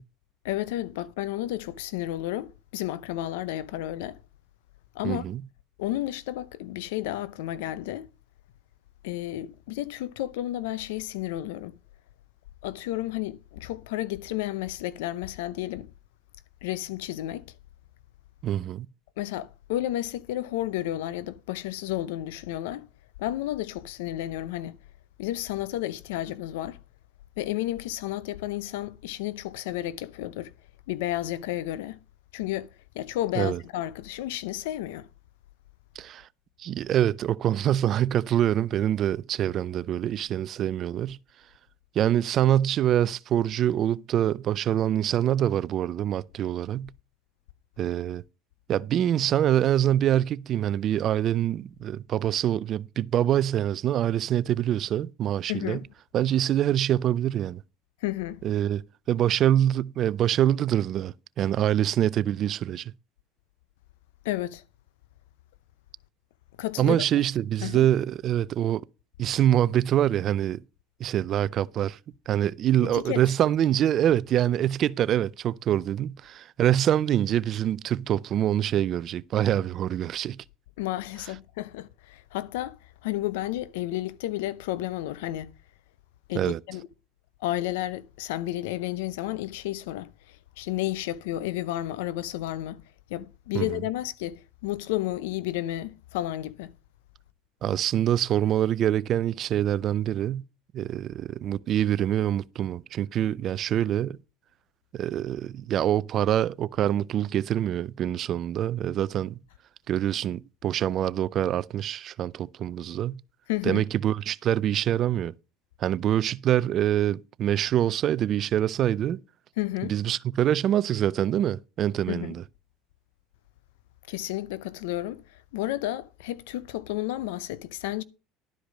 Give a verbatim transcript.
Evet, evet, bak ben ona da çok sinir olurum. Bizim akrabalar da yapar öyle. Hı Ama hı. onun dışında bak bir şey daha aklıma geldi. Ee, bir de Türk toplumunda ben şeye sinir oluyorum. Atıyorum hani çok para getirmeyen meslekler, mesela diyelim resim çizmek. Hı hı. Mesela öyle meslekleri hor görüyorlar ya da başarısız olduğunu düşünüyorlar. Ben buna da çok sinirleniyorum. Hani bizim sanata da ihtiyacımız var. Ve eminim ki sanat yapan insan işini çok severek yapıyordur. Bir beyaz yakaya göre. Çünkü ya çoğu beyaz Evet. yaka arkadaşım işini sevmiyor. Evet, o konuda sana katılıyorum. Benim de çevremde böyle işlerini sevmiyorlar. Yani sanatçı veya sporcu olup da başarılı olan insanlar da var bu arada maddi olarak. Ee, Ya bir insan en azından bir erkek diyeyim hani bir ailenin e, babası ol- ya bir babaysa en azından ailesine yetebiliyorsa Hı hı. maaşıyla bence istediği her işi yapabilir yani. Hı hı. Ee, Ve başarılı e, başarılıdır da yani ailesine yetebildiği sürece. Evet. Ama Katılıyorum. şey işte Hı hı. bizde evet o isim muhabbeti var ya hani işte lakaplar hani illa Etiket. ressam deyince evet yani etiketler evet çok doğru dedin. Ressam deyince bizim Türk toplumu onu şey görecek bayağı bir hor görecek. Maalesef. Hatta hani bu bence evlilikte bile problem olur. Hani e, Evet. diyelim aileler sen biriyle evleneceğin zaman ilk şeyi sorar. İşte ne iş yapıyor, evi var mı, arabası var mı? Ya Hı biri de hı. demez ki mutlu mu, iyi biri mi falan gibi. Aslında sormaları gereken ilk şeylerden biri e, mut, iyi biri mi ve mutlu mu? Çünkü ya şöyle e, ya o para o kadar mutluluk getirmiyor günün sonunda. E, zaten görüyorsun boşanmalar da o kadar artmış şu an toplumumuzda. Hı hı. Demek ki bu ölçütler bir işe yaramıyor. Hani bu ölçütler e, meşru olsaydı bir işe yarasaydı Hı hı. biz bu sıkıntıları yaşamazdık zaten değil mi? En Hı hı. temelinde. Kesinlikle katılıyorum. Bu arada hep Türk toplumundan bahsettik. Sence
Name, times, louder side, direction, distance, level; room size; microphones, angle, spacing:
voice 1, 0.4-4.2 4.9-5.2 5.8-8.1 9.0-11.8 12.6-15.9 16.6-17.5 19.2-22.9 23.2-24.8 25.2-26.8 27.4-30.5 30.9-32.0 32.3-32.7 32.9-35.1 55.5-55.8 58.0-58.4 64.2-64.6 66.6-67.0 67.6-67.8 72.8-73.2 80.8-85.5 86.3-86.8 87.4-92.8 93.1-96.7 113.5-113.8 119.6-119.9 122.1-122.3 124.1-128.0, left 14 dB, 85° left, 0.7 m, -32 dB
voice 2, 5.0-5.4 18.4-18.9 33.3-33.6 36.0-36.3 36.6-41.2 41.9-46.9 47.8-48.2 48.7-55.8 56.1-57.6 58.4-58.8 59.1-62.9 66.8-68.8 69.2-70.6 71.0-72.0 72.3-80.4 86.3-86.6 93.5-93.7 97.6-100.4 100.7-104.2 104.9-109.4 109.9-113.2 113.6-115.3 115.8-119.2 119.8-122.4, right 11 dB, 45° right, 0.4 m, -25 dB
12.0 x 5.0 x 6.3 m
supercardioid pair, 110°, 0 cm